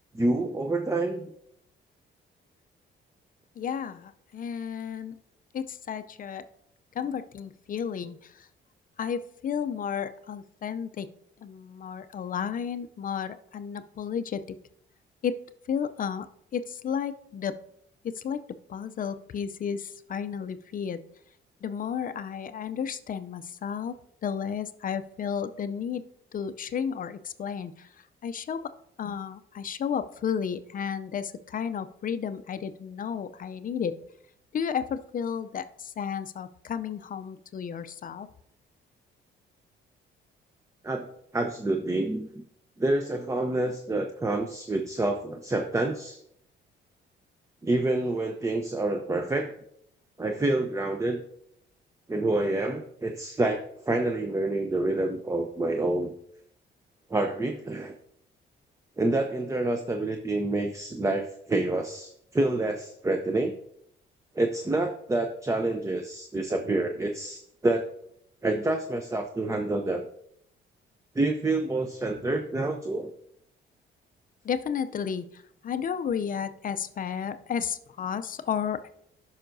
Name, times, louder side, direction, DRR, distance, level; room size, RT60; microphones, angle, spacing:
voice 1, 0.1-1.3 40.8-41.1 41.3-42.3 42.8-46.2 47.6-49.5 50.2-51.2 52.1-56.1 57.1-57.9 59.0-63.5 64.4-67.8 68.4-70.1 71.2-73.1, right 2 dB, 15° right, 5 dB, 0.6 m, -27 dB
voice 2, 3.6-5.2 5.5-6.4 6.9-8.5 9.0-11.1 11.4-14.6 15.2-15.4 15.7-17.6 18.0-18.4 18.7-21.0 21.6-23.9 24.2-26.1 26.3-27.9 28.2-28.7 29.0-34.0 34.5-38.3 74.4-78.9, left 7 dB, 45° left, 11 dB, 0.5 m, -32 dB
12.0 x 5.7 x 2.6 m, 0.72 s
cardioid pair, 90°, 20 cm